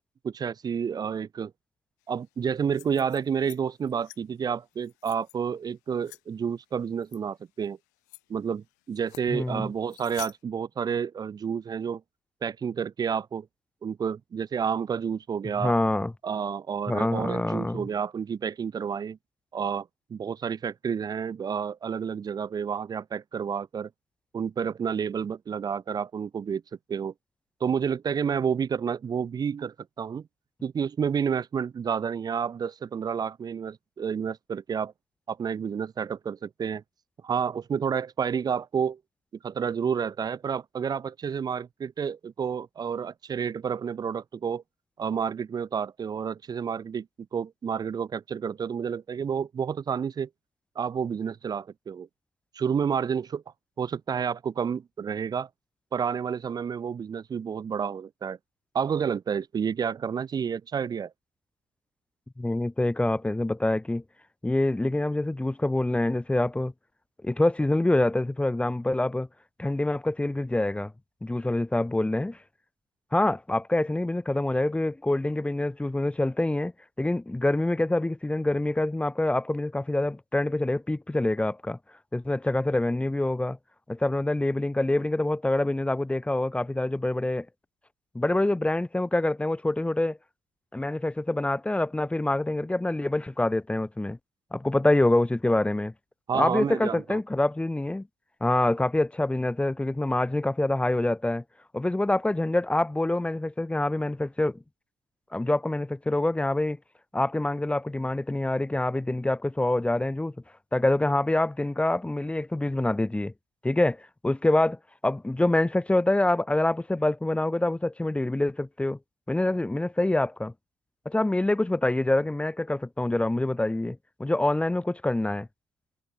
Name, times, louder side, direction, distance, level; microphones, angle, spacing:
voice 1, 0.2-1.5 2.1-7.8 8.3-12.0 12.4-13.5 13.8-15.7 16.2-19.2 19.5-23.9 24.3-26.6 26.9-27.1 27.6-30.3 30.6-34.9 35.3-36.8 37.2-39.0 39.4-44.6 45.0-47.1 47.3-50.3 50.8-52.1 52.5-53.4 53.8-55.5 55.9-58.4 58.7-61.1 96.3-97.2, right 7 dB, 45° right, 1.9 m, -30 dB
sound 1, 2.6-3.6 3.9-4.2 4.7-5.4 6.0-6.2 7.0-7.2 7.6-7.7 8.1-8.2 8.9-9.3 9.9-10.3, left 23 dB, 90° left, 5.1 m, -46 dB
voice 2, 9.3-9.7 15.6-16.1 16.9-17.9 62.4-64.0 64.4-66.7 67.2-69.3 69.6-70.9 71.2-72.4 73.1-76.7 77.0-81.8 82.1-83.6 83.9-87.5 88.1-90.2 90.7-94.2 94.5-95.9 96.3-98.1 98.4-101.4 101.7-104.6 105.3-106.8 107.1-110.3 110.7-113.3 113.6-114.8 115.0-119.0 119.3-120.5 121.0-125.5, left 2 dB, 15° left, 1.6 m, -26 dB
hypercardioid pair, 55°, 9 cm